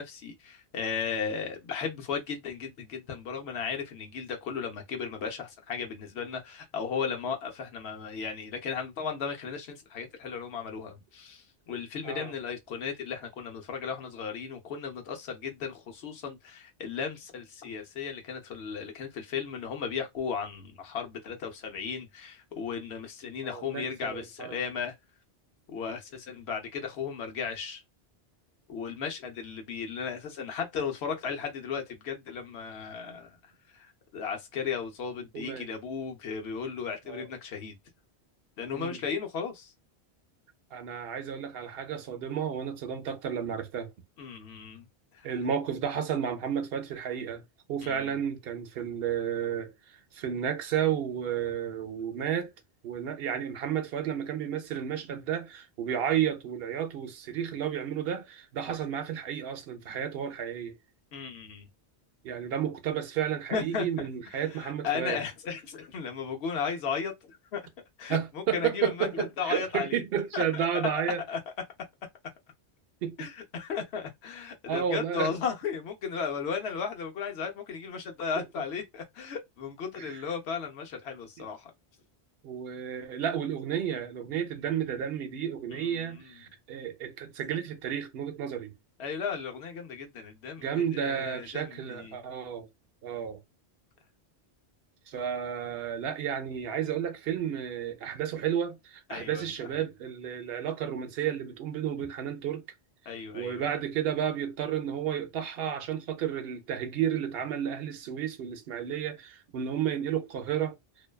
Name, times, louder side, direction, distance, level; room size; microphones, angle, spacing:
voice 1, 0.0-24.9 25.7-27.8 28.7-33.4 33.7-37.8 38.6-39.7 44.2-44.9 45.1-45.3 47.8-48.1 61.1-61.7 63.5-63.9 64.5-67.6 68.0-70.0 70.3-70.6 71.3-71.4 73.2-81.7 85.7-86.2 89.0-92.2 99.1-99.5 103.1-103.7, left 6 dB, 85° left, 0.9 m, -35 dB
voice 2, 23.4-24.6 35.3-35.7 37.1-37.3 38.7-39.0 40.7-43.9 45.2-47.4 47.7-52.5 52.8-60.8 62.2-65.2 68.1-71.2 73.0-73.2 74.7-75.3 78.4-78.5 80.0-80.2 82.4-88.7 90.6-92.7 93.0-93.4 95.1-102.6 103.3-110.8, right 9 dB, 70° right, 0.8 m, -32 dB
2.5 x 2.2 x 2.2 m
omnidirectional pair, 1.1 m